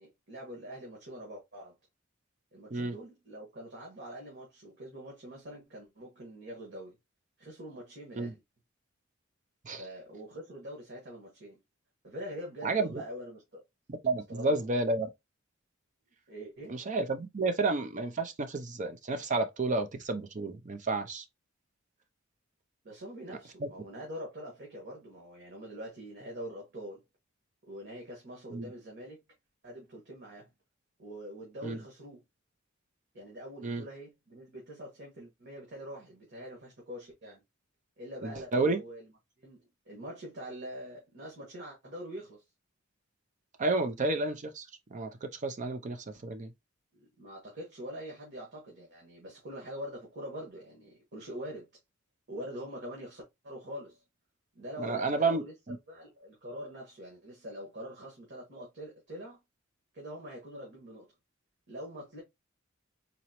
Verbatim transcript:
لعبوا الأهلي ماتشين ورا بعض، الماتشين امم دول لو كانوا تعادلوا على الأقل ماتش وكسبوا ماتش مثلًا كان ممكن ياخدوا الدوري، خسروا الماتشين من امم الأهلي. ف وخسروا الدوري ساعتها من الماتشين، ففرقة غريبة بجد حاجة والله أوي أنا مست منظرها مستغربها. زبالة بقى. إيه، إيه؟ مش عارف هي فرقة ما ينفعش تنافس تنافس على بطولة أو تكسب بطولة، ما ينفعش. بس هم بينافسوا، ما هو نهائي دوري أبطال أفريقيا برضه، ما هو يعني هم دلوقتي نهائي دوري الأبطال ونهائي كأس مصر قدام الزمالك، أدي بطولتين معاهم و والدوري امم خسروه، يعني ده أول امم بطولة أهي بنسبة تسعة وتسعين في المية بيتهيألي راحت، بيتهيألي ما فيهاش نقاش يعني، إلا بقى الدوري؟ لو الماتشين الماتش بتاع ال ناقص ماتشين على الدوري ويخلص. أيوه متهيألي الأهلي مش هيخسر، أنا ما أعتقدش خالص إن الأهلي ممكن يخسر الفترة الجاية. ما أعتقدش ولا أي حد يعتقد يعني، بس كل حاجة واردة في الكورة برضه يعني، كل شيء وارد، ووارد هم كمان يخسروا خالص، ده لو أنا أنا ده لو بقى لسه بقى القرار نفسه يعني، لسه لو قرار خصم ثلاث نقط طل- طلع كده هم هيكونوا راكبين بنقطة، لو ما طلع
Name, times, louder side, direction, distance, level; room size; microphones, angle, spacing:
voice 1, 0.0-1.7 2.5-6.9 7.4-8.4 9.8-11.6 12.0-13.6 14.3-14.6 16.3-16.8 22.8-27.0 27.6-29.2 29.6-30.5 31.0-32.2 33.1-37.4 38.0-39.1 39.4-42.4 46.9-51.7 52.3-54.0 54.5-55.5 55.9-59.4 59.9-61.1 61.7-62.2, equal, 55° right, 1.6 m, -44 dB
voice 2, 14.0-15.1 16.7-21.2 23.6-23.7 28.5-28.7 31.6-31.8 33.6-33.8 38.2-38.8 43.6-44.7 44.9-46.5 54.8-55.8, right 3 dB, 40° right, 0.5 m, -31 dB
4.0 x 3.0 x 2.9 m
head